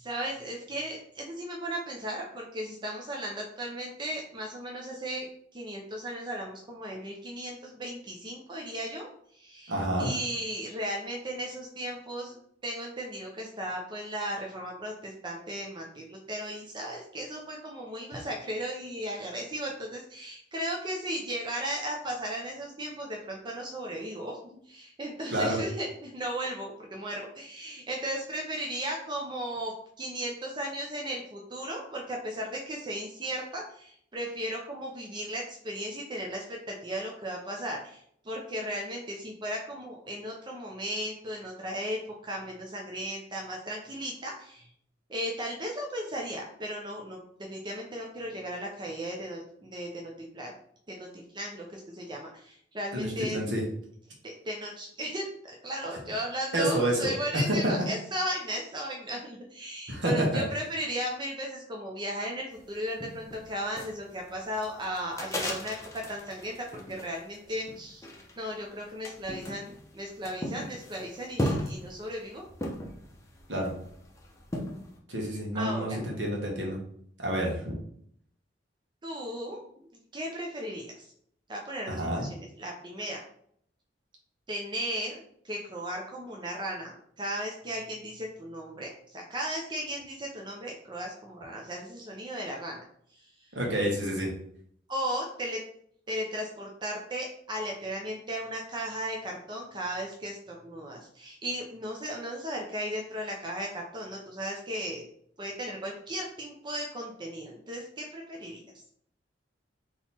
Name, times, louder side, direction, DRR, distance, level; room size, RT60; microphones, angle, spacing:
voice 1, 0.0-5.3 5.5-9.7 10.0-42.0 42.3-44.7 45.1-50.5 50.9-53.5 54.2-55.3 55.6-68.1 68.4-72.4 75.5-76.0 79.0-79.6 80.1-81.0 81.5-83.2 84.5-92.8 93.1-93.3 94.9-95.6 96.1-105.0 105.4-108.6, equal, 25° right, 0 dB, 0.6 m, -36 dB
voice 2, 9.7-10.1 25.3-25.6 52.9-53.6 56.5-57.7 59.9-60.4 73.5-73.7 75.1-76.8 77.2-77.7 81.9-82.3 93.5-94.3, right 1 dB, 70° right, -2 dB, 1.3 m, -28 dB
steps on wooden floor moving, 62.5-75.0, left 1 dB, 15° left, 0.7 m, -38 dB
3.9 x 3.0 x 4.1 m, 0.66 s
head